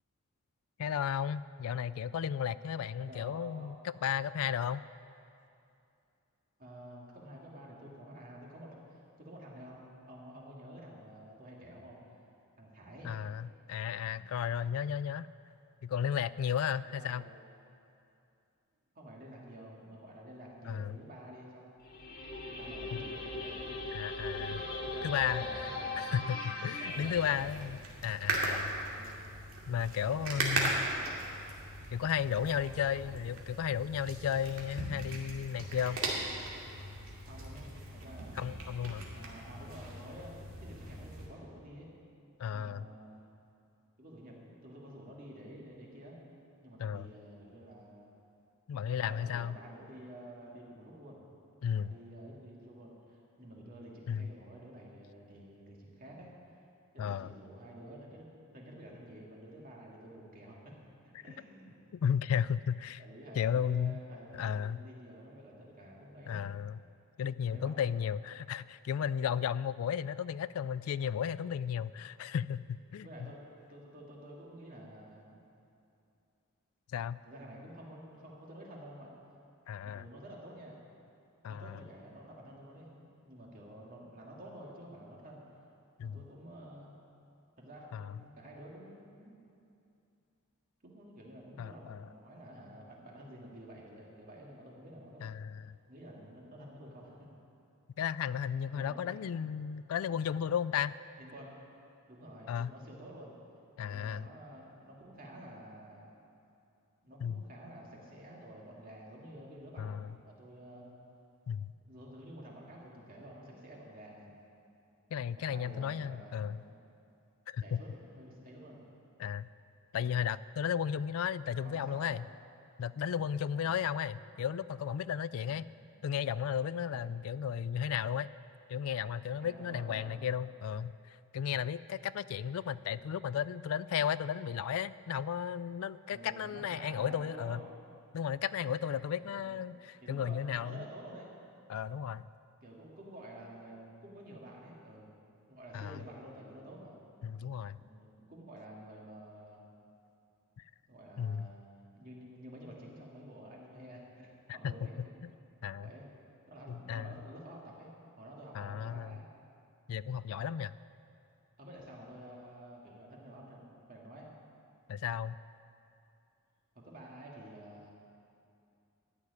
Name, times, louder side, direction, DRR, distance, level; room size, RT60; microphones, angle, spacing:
voice 1, 0.8-4.8 13.0-15.3 15.8-17.2 20.7-21.0 23.9-24.6 25.0-25.4 26.0-28.7 29.7-30.9 31.9-36.0 38.4-39.1 42.4-42.9 46.8-47.1 48.7-49.6 51.6-51.9 54.1-54.2 57.0-57.3 61.9-63.0 63.4-64.0 64.3-64.8 66.3-66.8 67.2-73.1 76.9-77.2 79.7-80.0 81.4-81.8 86.0-86.2 87.9-88.1 91.6-92.1 95.2-95.7 98.0-101.0 102.5-102.7 103.8-104.3 107.2-107.4 109.8-110.1 111.5-111.7 115.1-116.6 117.5-117.8 119.2-119.5 119.9-122.2 122.8-125.7 126.0-128.3 128.7-137.6 138.1-140.8 141.7-142.2 145.7-146.0 147.2-147.8 150.6-150.7 151.2-151.5 154.5-154.7 155.2-155.3 155.6-155.9 156.7-157.1 158.5-159.1 159.9-160.7 164.9-165.4, left 8 dB, 70° left, 17 dB, 0.3 m, -34 dB
voice 2, 3.0-3.7 6.6-12.2 12.6-13.2 16.9-17.4 18.9-21.7 22.5-23.8 24.4-26.0 26.8-27.5 28.9-29.3 30.1-31.4 32.4-32.6 37.3-38.6 39.1-41.9 42.5-43.2 44.0-46.2 46.6-48.1 48.8-51.3 51.7-56.6 56.9-60.7 61.0-61.8 63.0-66.5 67.5-67.9 73.0-75.4 77.2-79.1 79.8-80.7 81.5-85.4 86.0-86.9 87.6-89.3 90.8-95.4 95.9-97.3 98.7-99.4 101.2-101.5 102.1-103.3 103.8-106.1 107.0-110.9 111.9-114.3 115.5-116.8 117.6-118.8 121.5-122.1 123.5-123.8 125.4-125.7 126.9-127.1 129.4-130.2 136.1-137.6 139.2-139.5 140.0-141.3 142.6-145.1 145.5-147.0 147.7-149.6 150.9-151.7 151.9-155.2 155.8-156.1 156.5-159.2 161.6-164.3 166.8-167.9, right 1 dB, 40° right, -2 dB, 2.4 m, -50 dB
sound 1, 21.8-27.3, left 2 dB, 45° left, 1.9 m, -39 dB
sound 2, 26.9-41.3, right 2 dB, 70° right, 2.3 m, -39 dB
13.0 x 7.1 x 9.7 m, 2.6 s
head